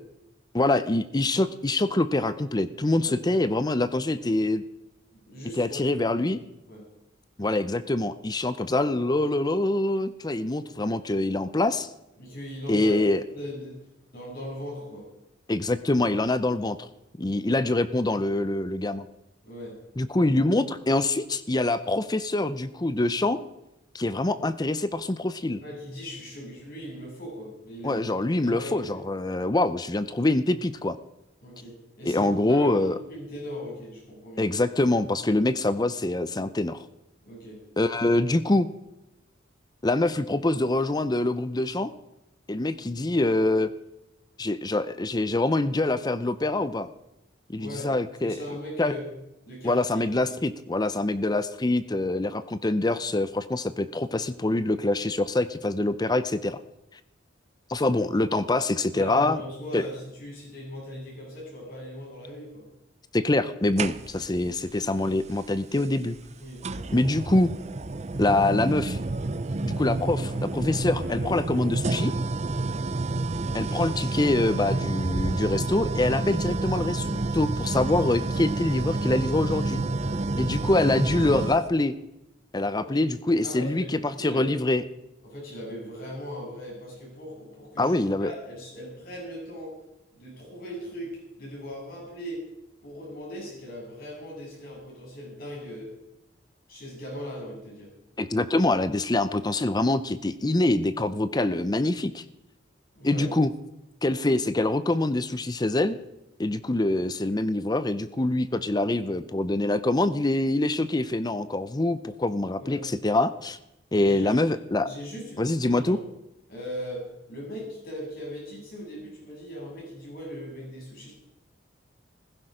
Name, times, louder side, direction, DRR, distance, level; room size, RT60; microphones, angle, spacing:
voice 1, 0.5-4.6 5.6-6.4 7.4-11.9 12.7-13.2 15.5-16.9 17.2-19.1 20.0-23.4 23.9-25.6 27.8-31.0 32.0-33.0 34.4-36.8 37.8-38.7 39.8-41.9 42.5-43.7 44.4-46.9 47.5-48.4 48.8-48.9 49.6-56.6 57.7-59.4 59.7-59.8 63.1-66.2 66.9-67.5 68.2-69.0 69.6-72.1 73.5-77.1 77.3-79.8 80.4-81.9 82.5-84.8 87.8-88.3 98.2-102.2 103.0-103.5 104.0-106.0 106.4-113.6 113.9-114.9 115.4-116.0, left 2 dB, 20° left, 13 dB, 0.6 m, -25 dB
voice 2, 5.1-6.3 6.7-6.8 12.2-12.9 13.3-13.8 14.1-15.1 17.6-17.8 19.4-19.8 25.6-28.1 28.3-28.9 31.4-34.5 37.2-37.6 47.6-47.9 48.2-49.0 49.4-50.4 58.9-62.7 66.4-67.0 71.0-71.3 79.2-80.6 82.8-83.1 83.4-84.5 85.2-89.8 90.1-92.4 92.8-95.9 96.7-97.9 102.9-103.3 112.6-112.9 114.0-114.3 114.8-116.0 116.5-121.1, equal, 55° left, -3 dB, 7.7 m, -39 dB
sound 1, 63.8-64.4 65.8-65.9 66.6-81.6, right 2 dB, 35° right, 0.7 m, -29 dB
16.0 x 15.5 x 5.0 m, 0.89 s
head